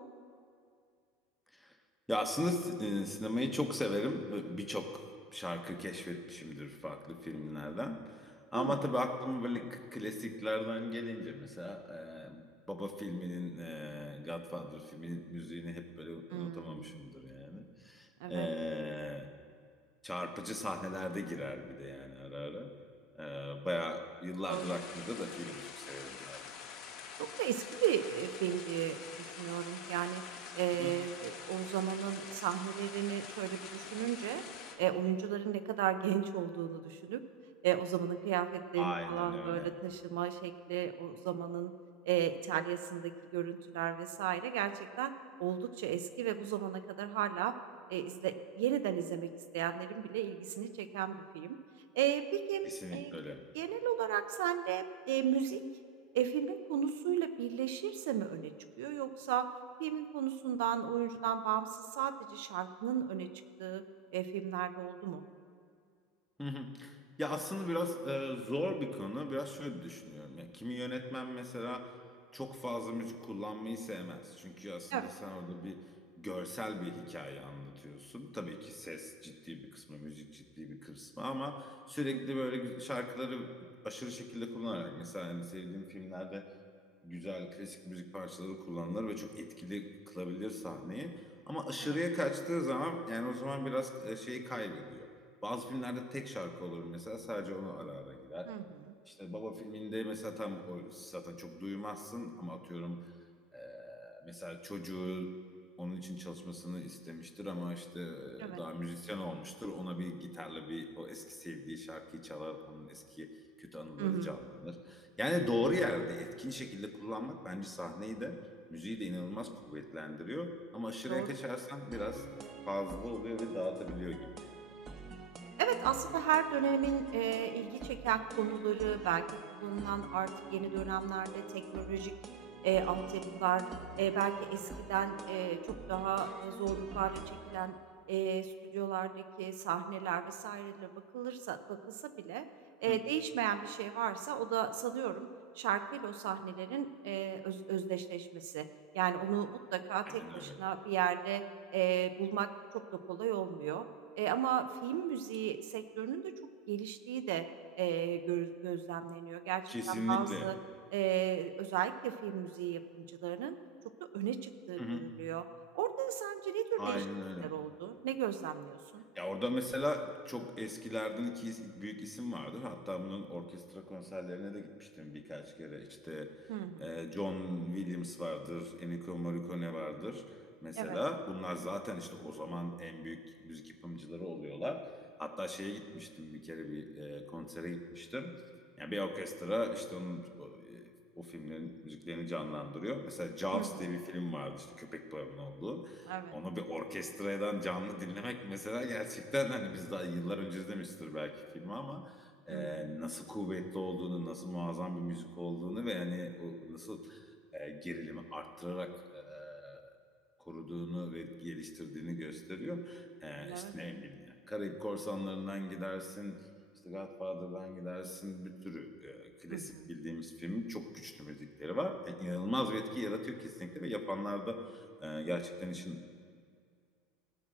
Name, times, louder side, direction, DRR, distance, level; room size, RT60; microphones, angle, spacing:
voice 1, 2.1-19.3 20.0-22.7 23.1-26.4 30.8-30.9 38.8-39.7 52.6-53.4 66.4-71.9 72.3-75.8 76.2-86.4 87.0-91.1 91.5-95.1 95.4-98.5 99.1-103.0 103.5-105.3 105.8-113.3 113.6-118.4 118.7-122.3 122.7-124.5 142.9-143.0 150.1-150.6 159.7-160.5 164.8-165.1 166.8-167.5 169.1-176.3 176.8-184.8 185.2-188.3 188.8-207.2 207.5-209.9 210.4-216.4 216.8-226.0, left 1 dB, ahead, 4 dB, 0.9 m, -39 dB
voice 2, 16.3-17.0 18.2-18.5 24.5-24.7 27.2-30.2 30.5-34.4 34.8-37.2 37.6-41.7 42.0-45.1 45.4-47.5 47.9-51.6 52.0-53.2 53.5-55.6 56.1-58.5 58.8-59.5 59.8-63.3 63.6-63.8 64.1-65.2 74.9-75.1 82.1-82.2 98.5-98.6 108.4-108.6 114.0-114.4 121.1-121.3 125.6-132.1 132.6-133.6 134.0-137.8 138.1-142.4 142.8-145.3 145.6-148.7 148.9-151.4 151.7-153.9 154.2-156.3 156.7-157.5 157.8-160.6 160.9-163.5 164.1-165.4 165.7-167.0 167.4-169.0 176.5-176.9 180.8-181.0 193.5-193.7 196.1-196.4 202.5-202.9 213.3-213.7 219.5-219.9, right 11 dB, 85° right, 11 dB, 0.7 m, -35 dB
sound 1, 24.5-34.8, left 7 dB, 55° left, 1.4 m, -47 dB
sound 2, 121.9-137.7, right 3 dB, 25° right, 0.9 m, -47 dB
17.5 x 6.1 x 6.2 m, 2.2 s
supercardioid pair, 155°, 0 cm